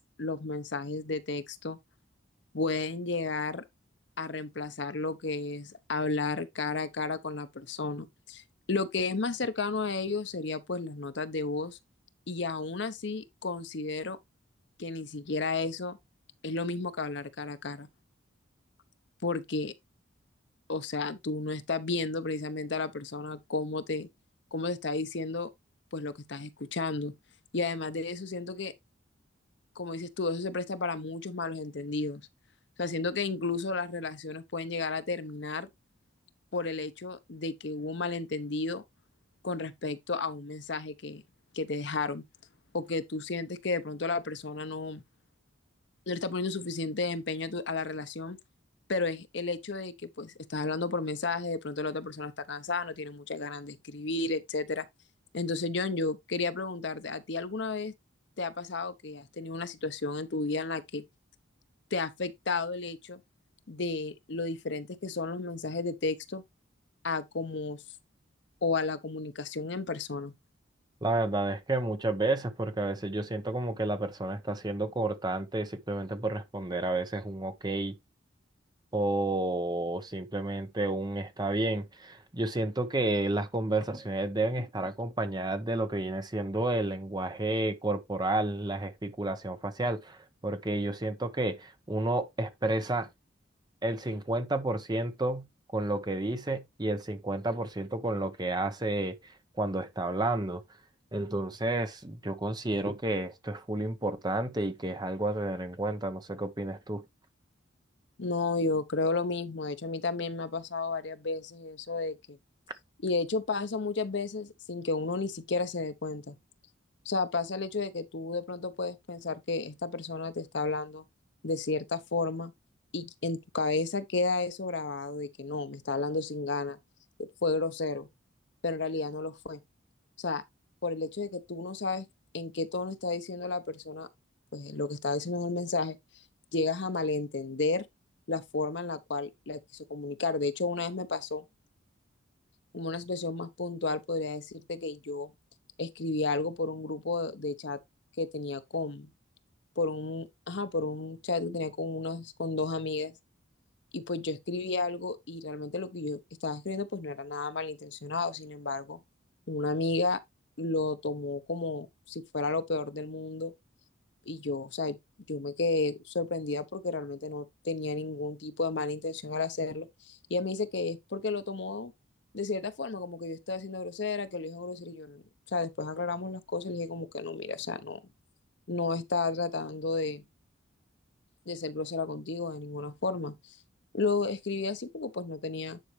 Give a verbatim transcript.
los mensajes de texto pueden llegar a reemplazar lo que es hablar cara a cara con la persona. Lo que es más cercano a ellos sería pues las notas de voz, y aún así considero que ni siquiera eso es lo mismo que hablar cara a cara, porque, o sea, tú no estás viendo precisamente a la persona cómo te, cómo te está diciendo pues lo que estás escuchando, y además de eso siento que, como dices tú, eso se presta para muchos malos entendidos. O sea, siento que incluso las relaciones pueden llegar a terminar por el hecho de que hubo un malentendido con respecto a un mensaje que, que te dejaron, o que tú sientes que de pronto la persona no, no le está poniendo suficiente empeño a, tu, a la relación, pero es el hecho de que pues estás hablando por mensaje, de pronto la otra persona está cansada, no tiene muchas ganas de escribir, etcétera. Entonces, John, yo quería preguntarte, ¿a ti alguna vez te ha pasado que has tenido una situación en tu vida en la que te ha afectado el hecho de lo diferentes que son los mensajes de texto a como o a la comunicación en persona? La verdad es que muchas veces, porque a veces yo siento como que la persona está siendo cortante simplemente por responder a veces un ok o simplemente un está bien. Yo siento que las conversaciones deben estar acompañadas de lo que viene siendo el lenguaje corporal, la gesticulación facial, porque yo siento que uno expresa el cincuenta por ciento con lo que dice y el cincuenta por ciento con lo que hace cuando está hablando. Entonces, yo considero que esto es full importante y que es algo a tener en cuenta. No sé qué opinas tú. No, yo creo lo mismo. De hecho, a mí también me ha pasado varias veces eso de que, y de hecho pasa muchas veces sin que uno ni siquiera se dé cuenta. O sea, pasa el hecho de que tú de pronto puedes pensar que esta persona te está hablando de cierta forma y en tu cabeza queda eso grabado de que no, me está hablando sin ganas, fue grosero, pero en realidad no lo fue. O sea, por el hecho de que tú no sabes en qué tono está diciendo la persona, pues lo que está diciendo en el mensaje, llegas a malentender la forma en la cual la quiso comunicar. De hecho, una vez me pasó, como una situación más puntual, podría decirte que yo escribí algo por un grupo de chat que tenía con, por un, ajá, por un chat que tenía con unas, con dos amigas, y pues yo escribí algo y realmente lo que yo estaba escribiendo pues no era nada malintencionado. Sin embargo, una amiga lo tomó como si fuera lo peor del mundo, y yo, o sea, yo me quedé sorprendida porque realmente no tenía ningún tipo de mala intención al hacerlo, y ella me dice que es porque lo tomó de cierta forma, como que yo estaba siendo grosera, que lo dijo grosero, y yo, o sea, después aclaramos las cosas y le dije como que no, mira, o sea, no, no estaba tratando de, de ser grosera contigo de ninguna forma. Lo escribí así porque pues no tenía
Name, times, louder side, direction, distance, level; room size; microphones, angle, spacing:
voice 1, 0.2-1.8 2.5-3.6 4.2-11.8 12.3-14.2 14.8-16.0 16.4-17.9 19.2-19.7 20.7-24.1 24.5-25.5 25.9-27.1 27.5-28.7 29.8-32.3 32.8-35.7 36.5-38.8 39.4-41.2 41.5-42.2 42.7-45.0 46.1-48.4 48.9-54.9 55.3-57.9 58.4-61.0 61.9-63.2 63.7-66.4 67.0-67.8 68.6-70.3 108.2-112.4 113.0-116.4 117.1-121.0 121.4-122.5 122.9-126.8 127.2-128.1 128.6-129.6 130.2-130.4 130.8-132.1 132.3-134.1 134.5-136.0 136.5-137.9 138.3-139.6 139.9-141.4 142.7-145.3 145.8-147.8 148.2-149.1 149.8-153.1 153.9-159.0 159.5-160.2 160.6-163.5 164.3-165.0 165.3-171.9 172.3-175.2 175.5-178.0 178.7-180.2 181.5-183.4 183.9-185.8, left 3 dB, 60° left, 0.8 m, -32 dB
voice 2, 71.0-77.9 78.9-93.1 93.8-95.5 95.7-99.2 99.6-100.6 101.1-107.0, right 2 dB, 20° right, 0.9 m, -31 dB
10.0 x 5.1 x 3.1 m
head